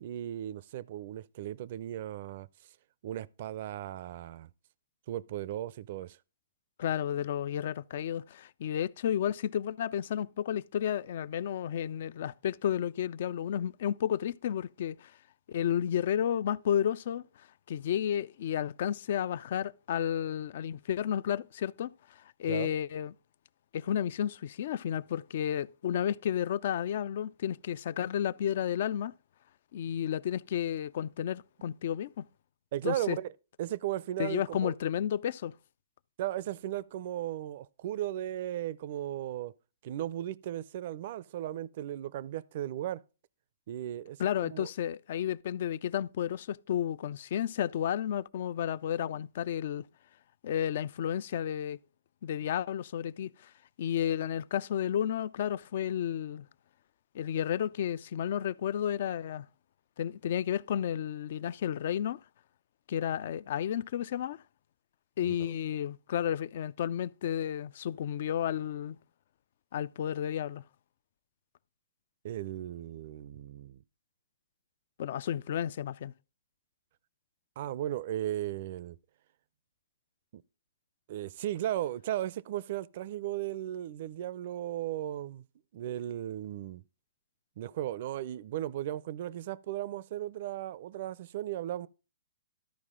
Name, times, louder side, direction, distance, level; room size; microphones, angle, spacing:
voice 1, 0.0-2.5 3.0-4.5 5.1-6.2 22.5-22.7 32.7-33.3 33.6-34.7 36.2-39.5 39.8-43.0 43.7-44.7 65.2-65.5 72.2-73.8 77.6-79.0 80.3-80.4 81.1-85.4 85.7-86.8 87.6-91.9, right 12 dB, 50° right, 0.4 m, -36 dB
voice 2, 6.8-15.1 15.5-17.2 17.7-21.9 22.4-23.1 23.7-29.1 29.7-32.2 32.8-33.2 34.2-35.5 44.2-49.8 50.4-51.8 52.2-53.5 53.8-56.5 57.1-59.5 60.0-62.2 62.9-64.4 65.2-69.0 69.7-70.6 75.0-76.1, left 9 dB, 60° left, 0.3 m, -32 dB
12.5 x 4.8 x 3.7 m
hypercardioid pair, 135°, 0 cm